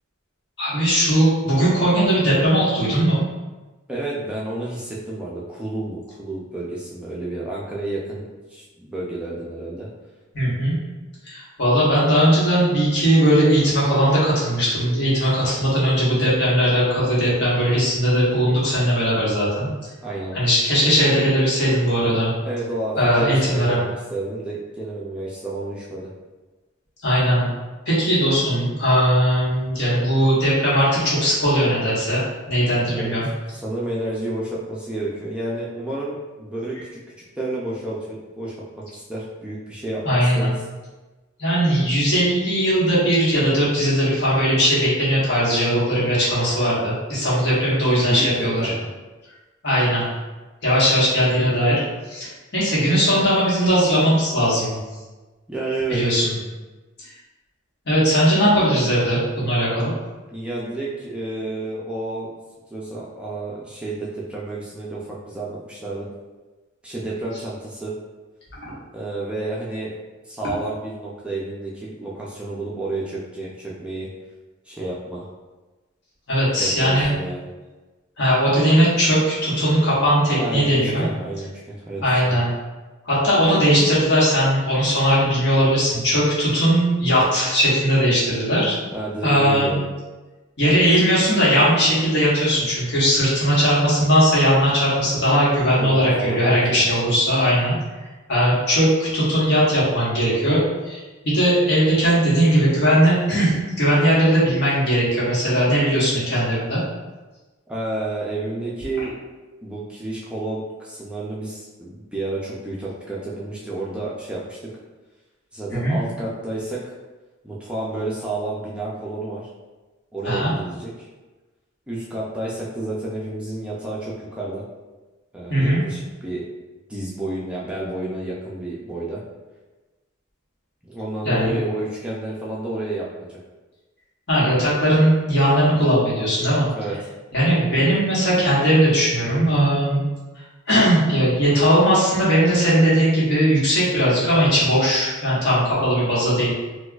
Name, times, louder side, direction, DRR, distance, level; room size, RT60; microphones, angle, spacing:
voice 1, 0.6-3.2 10.3-10.7 11.2-19.7 20.3-22.3 23.0-23.8 27.0-27.5 27.9-32.2 32.5-33.3 40.0-40.5 41.4-48.7 49.6-50.0 50.6-51.8 52.1-54.7 55.9-56.3 57.9-59.9 76.3-77.1 78.2-81.1 82.0-82.5 83.0-88.8 89.2-89.7 90.6-97.8 98.3-106.8 115.7-115.9 120.2-120.5 125.5-125.8 131.2-131.5 134.3-136.6 137.3-140.0 140.7-146.5, equal, 60° left, -8 dB, 1.3 m, -19 dB
voice 2, 3.9-8.2 8.5-9.9 20.0-20.4 22.4-26.1 32.9-33.1 33.5-37.0 37.4-40.5 47.9-48.9 55.5-56.0 60.3-62.3 62.7-66.1 66.8-67.9 68.9-69.9 70.2-74.1 74.6-75.3 76.5-77.4 80.4-82.4 88.9-89.8 95.8-96.8 107.7-109.1 109.6-114.6 115.5-116.8 117.4-119.5 120.1-121.1 121.9-124.6 125.3-126.5 126.9-129.2 130.8-133.3 136.7-137.0, right 2 dB, 5° right, -6 dB, 0.4 m, -30 dB
4.2 x 2.3 x 2.3 m, 1.2 s
head